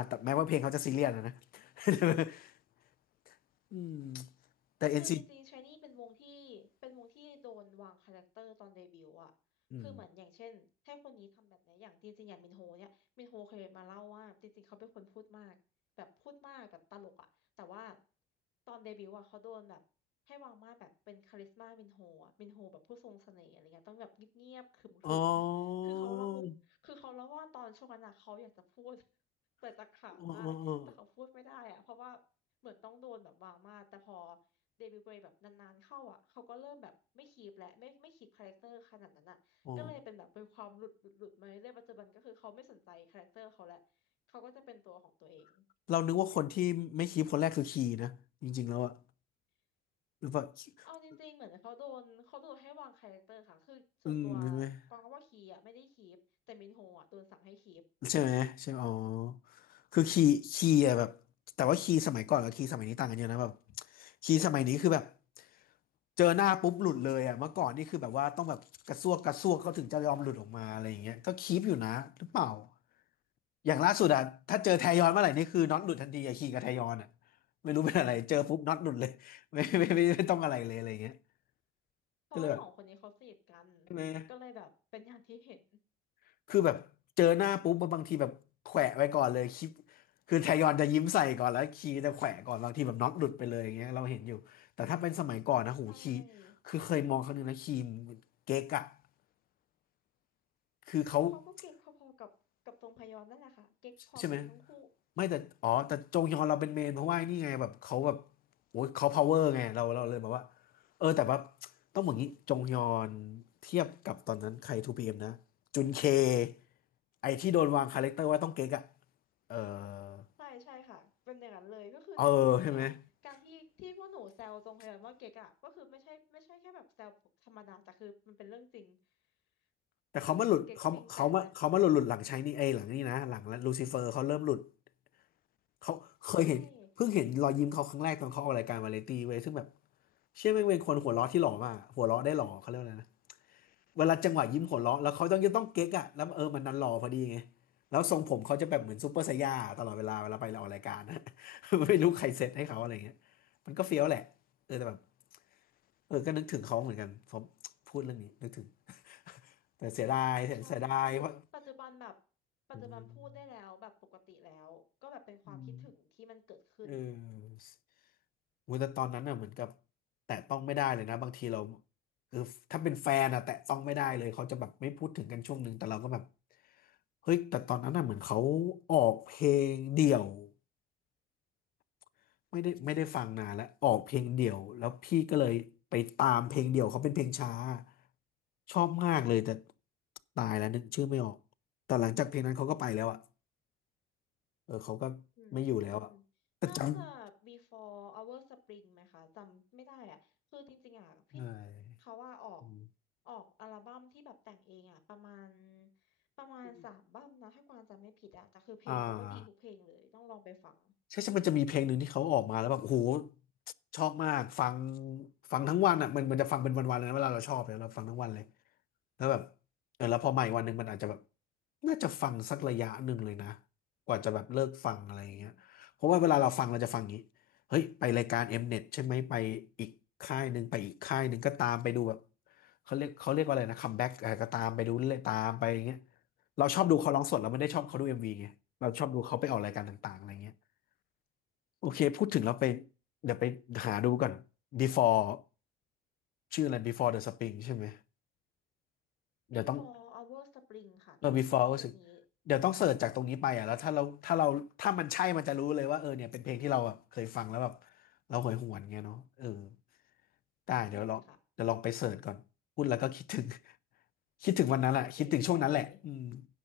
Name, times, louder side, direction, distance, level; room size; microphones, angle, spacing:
voice 1, 0.0-2.5 3.7-4.3 4.8-5.2 9.7-9.9 25.0-26.5 30.2-30.9 39.7-39.8 45.9-48.2 48.4-49.0 50.2-50.7 54.1-54.8 58.0-59.4 59.9-61.2 61.6-63.6 64.0-65.1 66.2-72.7 73.6-77.1 77.6-81.2 82.4-82.6 83.9-84.3 86.5-86.9 87.2-88.4 88.7-89.7 90.3-96.2 96.6-98.2 98.5-98.9 100.9-101.4 104.2-104.5 105.2-108.2 108.7-110.5 111.0-111.5 111.9-115.4 115.7-116.6 117.2-118.9 119.5-120.2 122.2-123.0 130.1-134.7 135.8-136.7 137.0-139.7 140.4-143.0 144.0-147.5 147.9-153.1 153.7-154.3 154.7-155.0 156.1-157.5 157.9-158.7 159.1-159.4 159.8-161.3 165.7-165.8 166.9-167.7 168.7-169.7 170.3-171.8 172.3-176.2 177.2-180.5 182.5-187.8 188.7-189.6 190.4-191.4 191.9-193.2 194.7-195.2 195.5-196.1 196.6-197.0 201.3-201.6 208.9-209.4 211.1-213.3 213.9-218.4 219.2-219.5 220.0-221.2 221.8-223.6 224.1-227.2 227.7-229.9 230.2-232.2 232.9-236.0 236.6-238.5 238.8-240.5 241.8-242.8 243.2-244.4 244.7-245.4 246.5-248.0 249.5-249.8 251.2-251.9 252.5-257.8 258.3-259.7 260.7-261.2 261.6-262.4 262.8-263.6 264.4-266.5, left 13 dB, 60° left, 0.5 m, -31 dB
voice 2, 5.0-9.3 9.8-15.6 16.0-17.3 17.6-18.0 18.7-19.8 20.3-25.4 25.8-28.5 28.8-29.0 29.6-32.2 32.6-34.4 34.8-43.8 44.3-45.6 50.8-56.2 56.5-57.8 82.3-83.9 84.3-85.6 95.9-96.6 101.3-102.3 102.7-104.9 120.4-122.2 122.5-122.9 123.2-127.1 127.4-129.0 130.2-130.4 130.7-131.5 136.4-136.9 160.3-160.8 161.2-161.3 161.5-162.2 162.7-163.9 164.3-167.2 195.4-196.2 196.6-201.4 202.0-202.6 203.3-205.9 206.4-210.9 225.2-225.6 240.1-240.2 249.5-252.2 260.9-261.4 264.9-266.0, left 10 dB, 90° left, 1.6 m, -52 dB
10.5 x 6.6 x 5.4 m
cardioid pair, 110°, 17 cm